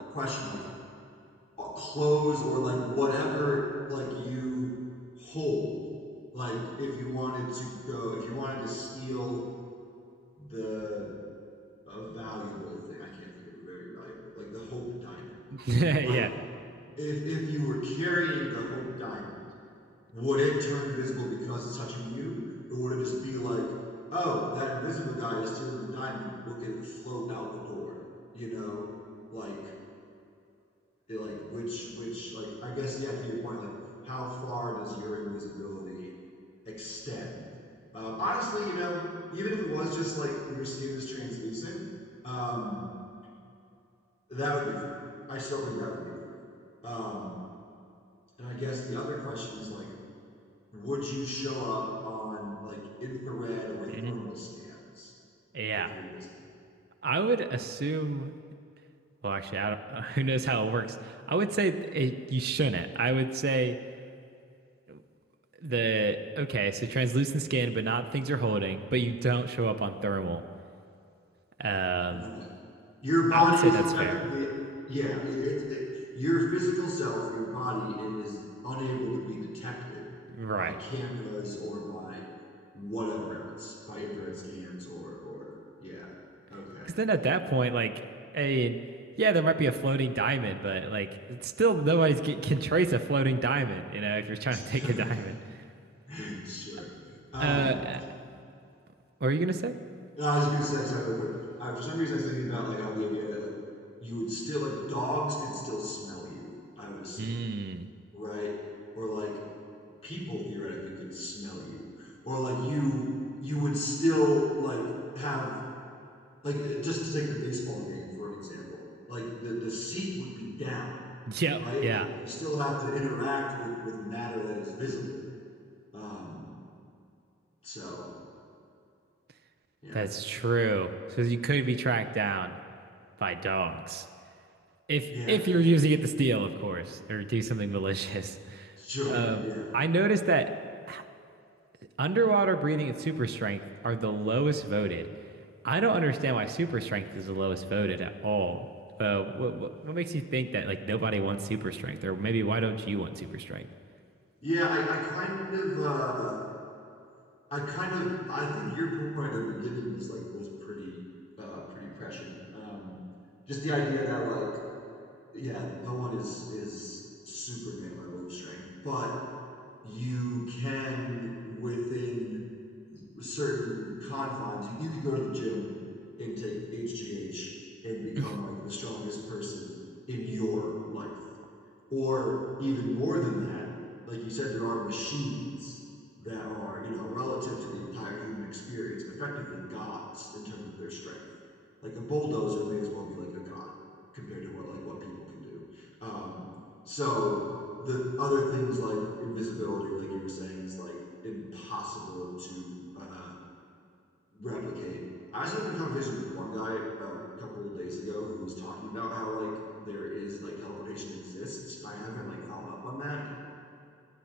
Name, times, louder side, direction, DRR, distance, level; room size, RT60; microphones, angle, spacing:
voice 1, 0.1-0.6 1.6-4.7 5.2-5.8 6.3-9.5 10.4-11.1 11.9-15.3 16.0-16.2 16.8-19.3 20.1-22.4 22.7-23.7 24.1-28.0 28.3-28.9 29.3-29.7 31.1-33.7 34.0-36.1 36.6-37.5 37.9-39.0 39.3-41.8 42.2-42.8 44.3-44.9 45.3-46.4 46.8-47.3 48.4-49.9 50.7-55.1 55.8-56.3 72.1-72.5 73.0-74.5 74.9-75.8 76.1-80.0 80.6-82.2 82.7-86.1 86.5-86.9 94.5-95.1 96.1-98.1 100.2-101.3 101.6-103.5 104.0-107.3 108.1-108.6 108.9-109.4 110.0-113.1 113.4-114.9 115.1-115.5 116.4-121.0 121.6-125.2 125.9-126.5 127.6-128.1 129.8-130.0 135.1-135.4 138.8-139.7 154.4-156.4 157.5-161.0 161.4-163.0 163.5-164.5 165.3-169.2 169.8-172.4 172.9-175.7 176.2-177.5 177.8-179.7 180.1-181.2 181.9-183.7 184.1-185.8 186.2-191.2 191.8-193.7 194.1-196.5 196.9-197.4 197.8-201.0 201.2-203.3 204.3-205.0 205.3-209.5 209.8-213.4, left 1 dB, 30° left, -5 dB, 3.8 m, -33 dB
voice 2, 15.5-16.3 53.9-54.3 55.5-56.0 57.0-58.4 59.2-63.7 64.9-65.0 65.6-70.4 71.6-72.2 73.3-73.5 73.7-74.2 80.4-80.8 87.0-87.9 88.3-88.8 89.2-95.3 97.4-98.0 99.2-99.7 107.2-107.9 121.3-122.1 129.9-130.9 131.2-132.5 133.2-134.0 134.9-138.7 139.1-139.4 139.7-140.5 140.9-141.0 142.0-145.0 145.6-148.7 149.0-153.7 178.2-178.3, right 3 dB, 50° right, 9 dB, 0.7 m, -28 dB
25.0 x 10.5 x 4.4 m, 2.6 s
head